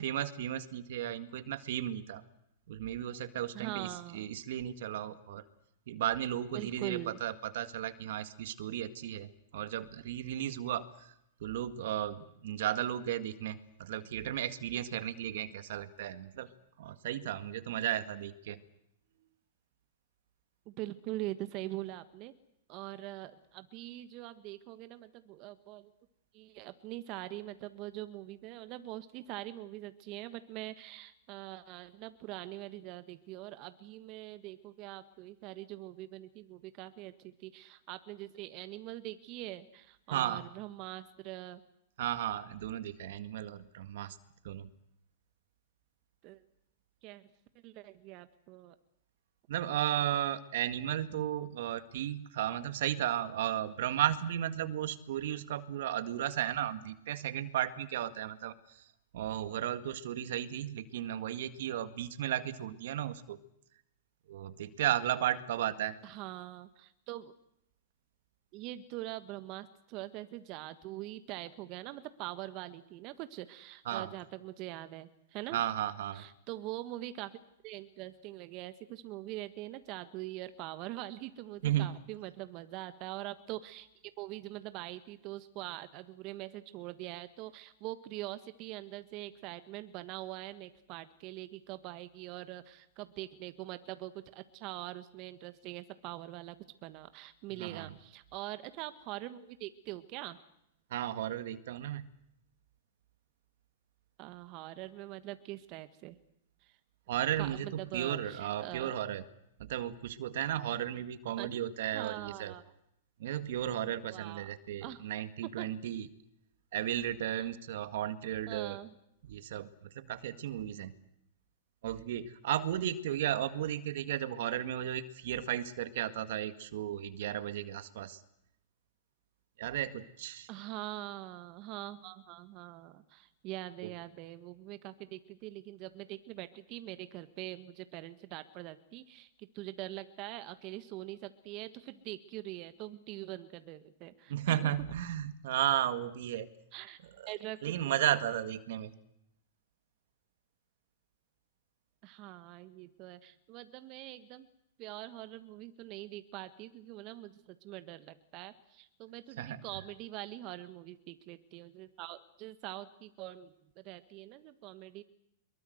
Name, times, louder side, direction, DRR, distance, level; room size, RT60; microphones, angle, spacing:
voice 1, 0.0-2.2 2.7-5.4 5.9-11.1 11.4-16.5 16.8-18.6 40.1-40.5 42.0-44.2 44.4-44.7 49.5-58.8 59.1-63.4 64.3-66.0 73.9-74.1 75.5-76.3 81.6-82.0 97.6-97.9 100.9-102.1 107.1-109.2 109.6-112.5 113.2-116.1 116.7-118.8 119.3-120.9 121.8-128.2 129.6-130.5 133.8-133.9 144.3-146.5 147.2-147.3 147.6-148.9 159.4-159.6, right 11 dB, 70° right, 12 dB, 1.9 m, -34 dB
voice 2, 3.5-4.3 6.5-7.2 20.7-22.3 22.7-25.9 26.3-41.6 46.2-46.4 47.0-47.3 47.6-48.7 66.0-67.3 68.5-75.6 76.1-100.5 104.2-106.2 106.6-106.8 107.4-108.9 111.4-111.5 111.9-112.6 114.1-114.5 114.8-115.0 115.6-115.7 117.3-117.5 118.5-118.9 130.5-144.6 146.7-147.0 147.3-148.2 152.0-154.5 154.8-165.0, right 16 dB, 45° right, 11 dB, 1.6 m, -43 dB
24.0 x 23.0 x 8.0 m, 0.78 s
hypercardioid pair, 120°, 0 cm